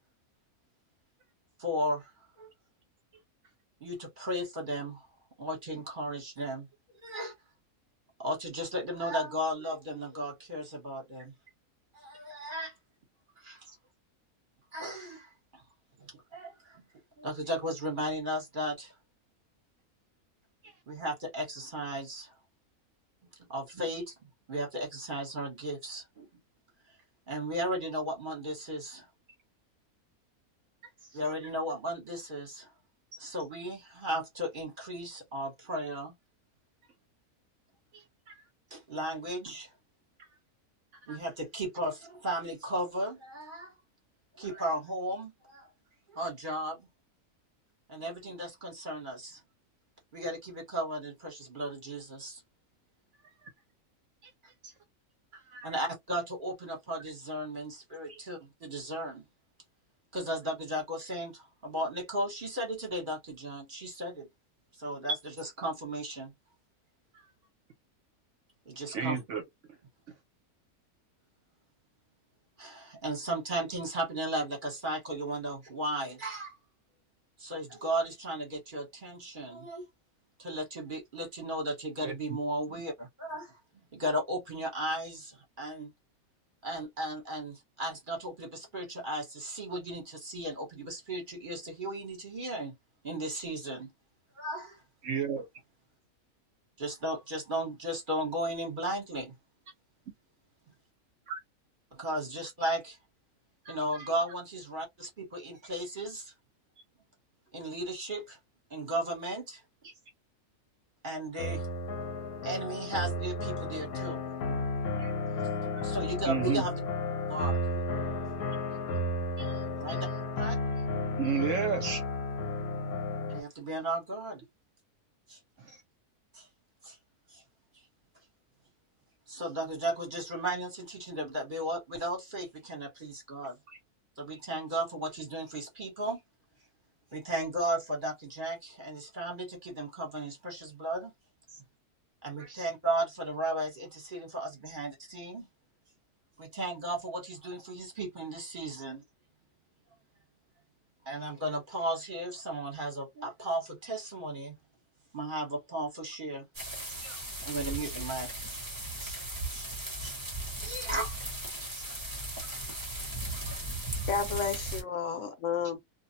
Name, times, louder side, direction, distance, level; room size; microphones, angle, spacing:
voice 1, 1.6-2.1 2.4-2.5 3.8-5.1 5.4-6.7 7.0-7.3 8.2-11.3 11.9-12.7 13.4-13.7 14.7-15.6 16.0-16.8 17.2-18.9 20.9-22.3 23.5-24.1 24.5-26.3 27.3-29.1 31.1-32.7 33.2-36.1 38.7-39.7 41.1-43.7 44.3-45.7 46.1-46.9 47.9-49.4 50.1-52.4 55.6-59.2 60.1-64.3 64.8-66.3 68.7-69.2 72.6-76.5 77.4-79.9 80.4-83.5 83.9-85.9 86.6-92.7 93.0-93.9 94.4-94.8 96.8-99.3 101.9-103.0 103.7-106.3 107.5-108.4 108.7-109.6 111.0-111.7 112.4-114.2 115.3-116.7 117.3-117.9 119.8-120.1 120.4-120.5 123.3-124.4 125.3-125.4 126.3-126.5 126.8-127.0 127.3-127.4 129.3-133.6 134.2-136.2 137.1-141.1 142.2-145.5 146.4-149.0 151.1-154.6 155.1-156.4 157.4-158.6 159.0-159.2 159.5-159.7 160.0-160.2 160.6-161.2, right 1 dB, 40° right, 1.0 m, -35 dB
voice 2, 68.9-69.4 82.0-82.1 82.7-82.8 95.0-95.4 101.3-101.4 103.6-104.1 109.8-109.9 115.0-115.1 115.7-115.8 116.3-116.6 119.4-119.6 119.9-120.0 121.2-122.0 125.6-125.7 142.4-142.6 157.0-157.2 161.6-161.8 163.4-163.6, right 7 dB, 65° right, 0.9 m, -33 dB
sound 1, 111.4-123.4, left 2 dB, 85° left, 1.2 m, -33 dB
sound 2, 156.5-164.8, right 1 dB, 15° right, 0.8 m, -37 dB
voice 3, 164.1-165.8, left 6 dB, 65° left, 1.0 m, -31 dB
2.6 x 2.1 x 2.7 m
omnidirectional pair, 1.5 m